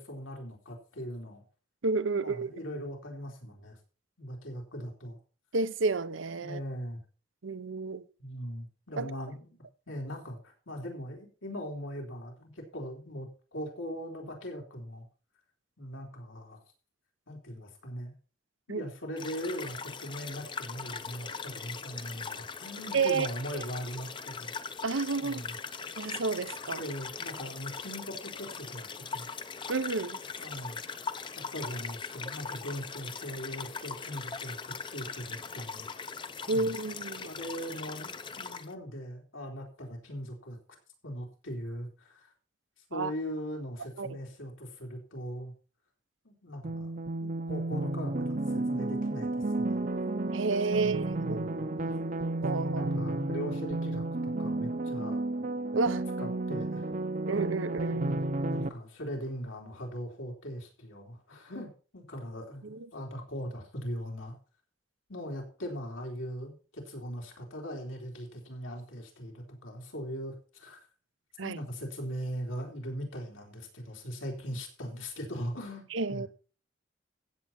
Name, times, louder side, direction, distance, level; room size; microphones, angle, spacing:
voice 1, 0.0-1.4 2.1-3.8 4.2-5.2 6.4-7.0 8.2-15.1 15.8-16.6 17.3-18.1 18.7-24.5 25.2-25.6 26.7-29.3 30.4-30.8 31.4-36.1 36.5-36.7 37.2-40.6 41.0-42.3 42.9-45.5 46.2-46.9 47.2-49.8 50.7-51.9 52.7-55.2 55.8-56.9 57.9-64.4 65.1-70.8 71.4-76.3, equal, 85° left, 3.7 m, -40 dB
voice 2, 1.8-2.6 5.5-6.6 7.4-8.0 9.0-9.1 18.7-18.9 22.9-23.3 24.8-25.4 26.0-26.8 29.7-30.2 36.5-37.3 42.9-43.1 44.0-44.2 50.3-51.4 52.2-52.9 55.7-56.0 57.3-58.1 62.6-62.9 71.4-71.6 75.9-76.3, right 4 dB, 80° right, 0.7 m, -31 dB
sound 1, 19.2-38.7, left 5 dB, 25° left, 0.6 m, -40 dB
sound 2, 46.6-58.7, right 2 dB, 40° right, 0.7 m, -32 dB
15.5 x 7.5 x 4.3 m
head